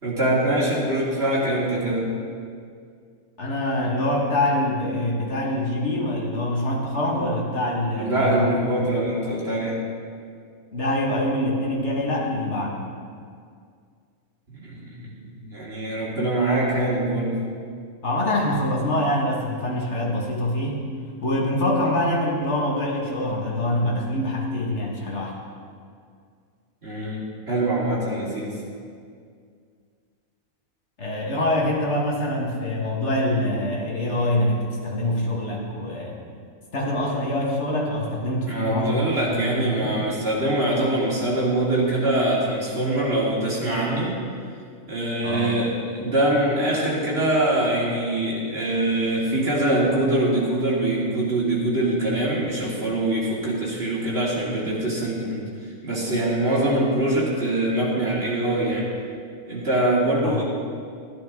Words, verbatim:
انت هتناقش البروجكت بتاعك امتى كده؟ انا اللي هو بتاع ال بتاع الجي بي اللي هو مشروع التخرج ولا بتاع لا، المبادرة. المبادرة اللي انت قلت عليها. ده هيبقى يوم الاثنين الجاي، لا اللي بعده. يعني ربنا معاك يعني برضه. عامة احنا خلصناه يعني، بس بنفنش حاجات بسيطة فيه. وبنفكر بقى نعمل اللي هو موضوع الاتش ار ده، اللي هو نبقى داخلين بحاجتين يعني مش حاجة واحدة. مم. حلو، عامة لذيذ. آه، ايه رأيك انت بقى مثلا في موضوع ال اي اي، انك انت تستخدمه في شغلك، وتستخدم اصلا اي اي في شغلك او استخدمته في أنا الدراسة؟ بقول لك يعني ما بستخدمه، يعتبر بستخدم موديل كده ترانسفورمر لو تسمع عنه. اه. آه، ده من الآخر كده. يعني آه، في كذا انكودر وديكودر بينكودوا وديكود الكلام، يشفروا ويفك التشفير وكده عشان يبريدكت السنتمنت. بس يعني معظم البروجكت آه، مبني على الاي اي يعني. انت اه. برضو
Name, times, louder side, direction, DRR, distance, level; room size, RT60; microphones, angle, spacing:
voice 1, 0.0-2.1 8.0-9.8 14.5-17.4 26.8-28.6 38.5-44.2 44.9-58.9 59.5-60.4, right 1 dB, 45° right, -5 dB, 2.7 m, -23 dB
voice 2, 3.4-8.5 8.8-8.9 10.7-12.9 18.0-20.8 21.2-25.4 31.0-36.2 36.7-40.0 45.2-45.5 60.2-60.4, left 1 dB, 50° left, -2 dB, 1.7 m, -25 dB
14.0 x 11.5 x 3.6 m, 2.2 s
omnidirectional pair, 1.6 m